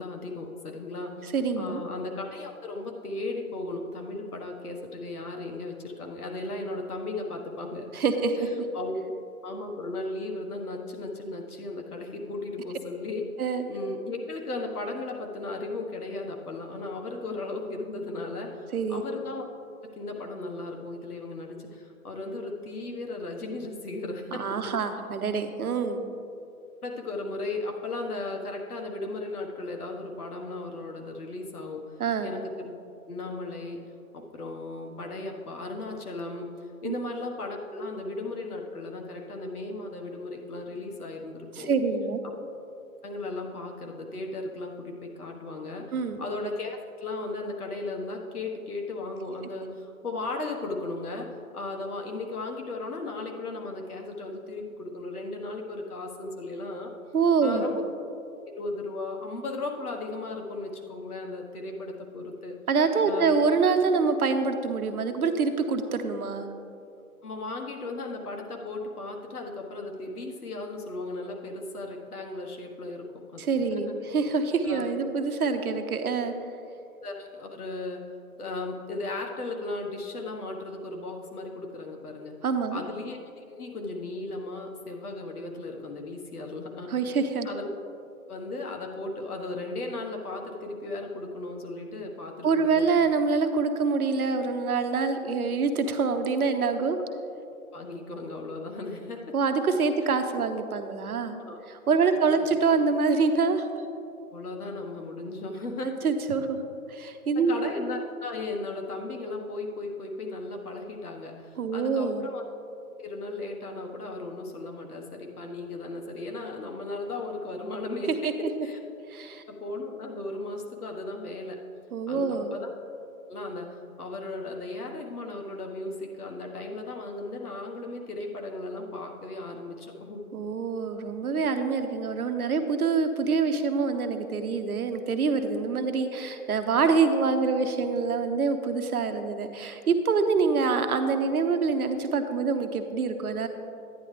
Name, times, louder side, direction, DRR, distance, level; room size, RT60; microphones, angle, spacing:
voice 1, 0.0-7.9 8.1-8.5 8.7-9.0 9.4-13.2 13.7-19.5 19.9-24.7 26.8-31.8 32.2-32.7 33.1-33.8 34.1-41.7 43.0-45.8 46.2-51.3 51.5-56.9 57.4-57.8 58.6-62.6 63.0-63.4 67.2-73.4 73.7-73.8 74.6-74.8 77.0-78.0 78.4-82.3 82.7-86.9 87.4-87.7 88.3-92.9 97.7-99.2 101.5-101.6 104.3-105.9 107.5-112.4 113.0-118.1 118.4-118.8 119.5-121.6 122.1-122.7 123.3-123.7 124.0-130.2, left 2 dB, 80° left, 2 dB, 1.5 m, -36 dB
voice 2, 1.3-1.8 7.9-8.6 13.4-13.6 18.7-19.0 24.3-26.0 32.0-32.3 36.8-36.9 41.5-42.2 45.9-46.2 57.1-57.7 62.7-66.5 73.4-76.3 82.4-82.8 86.9-87.5 92.4-97.0 99.3-101.4 101.7-103.7 105.8-106.6 106.9-107.7 111.6-112.3 118.2-118.3 119.1-119.4 121.9-122.5 130.3-143.5, right 4 dB, 75° right, 8 dB, 1.0 m, -26 dB
10.5 x 9.9 x 3.3 m, 2.6 s
hypercardioid pair, 140°, 44 cm